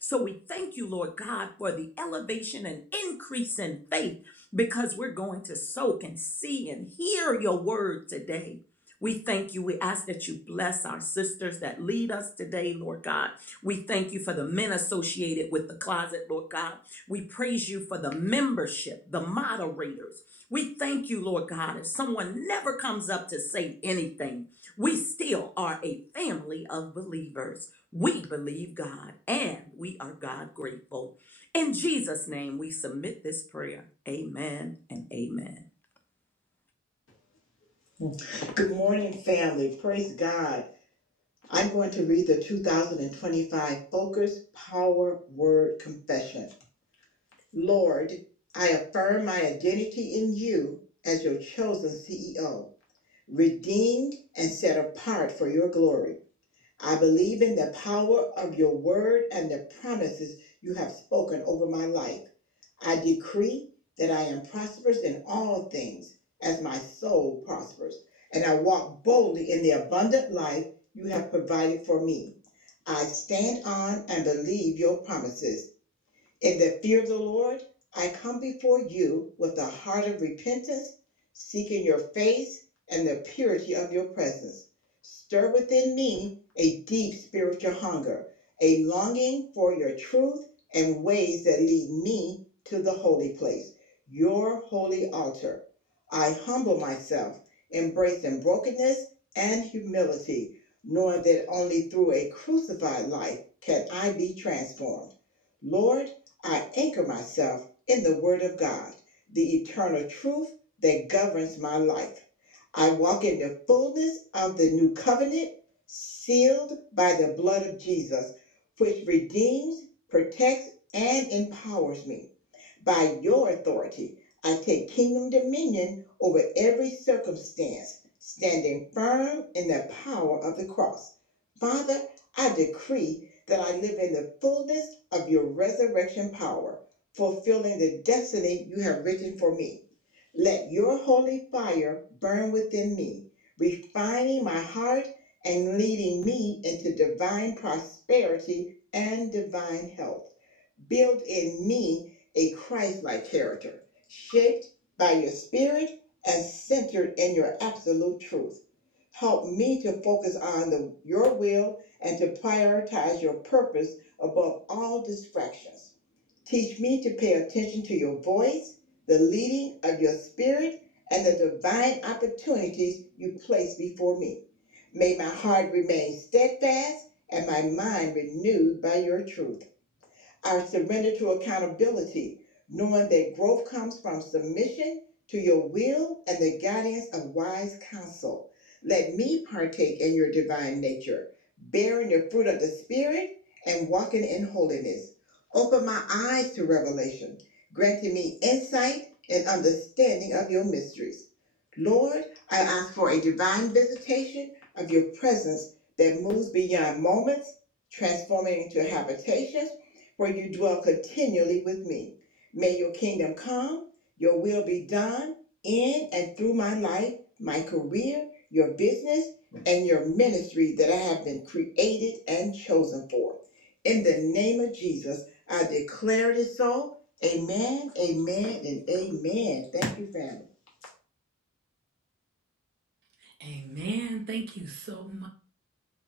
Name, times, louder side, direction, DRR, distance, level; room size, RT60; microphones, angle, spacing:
voice 1, 0.0-8.6 9.0-20.1 20.5-27.6 27.9-35.6, left 1 dB, 10° left, 5 dB, 0.3 m, -32 dB
voice 2, 38.0-40.6 41.5-46.5 47.5-48.2 48.5-50.8 51.0-52.6 53.3-56.1 56.8-60.3 60.6-62.2 62.8-63.6 64.0-66.1 66.4-68.0 68.3-70.6 70.9-72.3 72.9-75.6 76.4-77.6 77.9-80.9 81.5-82.6 82.9-84.5 85.0-88.2 88.6-90.4 90.7-92.4 92.7-93.7 94.1-95.6 96.1-97.3 97.7-99.0 99.3-100.5 100.8-103.4 103.6-105.1 105.6-106.1 106.4-107.6 107.9-108.9 109.3-110.5 110.8-112.1 112.7-115.5 115.9-116.7 116.9-118.3 118.8-119.8 120.1-122.2 122.6-124.1 124.4-127.9 128.2-131.1 131.6-132.0 132.4-133.2 133.5-136.7 137.1-139.7 140.3-143.2 143.6-145.1 145.4-148.6 148.9-150.2 150.9-152.0 152.3-153.8 154.1-154.5 155.0-155.9 156.2-158.5 159.1-161.7 162.0-163.9 164.2-165.7 166.5-168.7 169.1-170.7 171.1-174.3 174.9-176.9 177.3-179.6 180.4-182.3 182.7-185.0 185.3-188.4 188.8-191.2 191.6-193.2 193.6-195.1 195.5-197.3 197.7-199.0 199.3-201.2 201.8-204.5 204.7-205.6 206.0-207.4 207.9-209.7 210.2-212.1 212.5-213.8 214.2-215.3 215.6-217.1 217.4-218.2 218.5-219.3 219.5-223.3 223.8-225.2 225.5-226.9 227.2-230.4, left 2 dB, 75° left, -2 dB, 1.0 m, -26 dB
voice 3, 233.2-235.3, right 3 dB, 50° right, 1 dB, 0.5 m, -35 dB
2.9 x 2.3 x 2.5 m, 0.38 s
head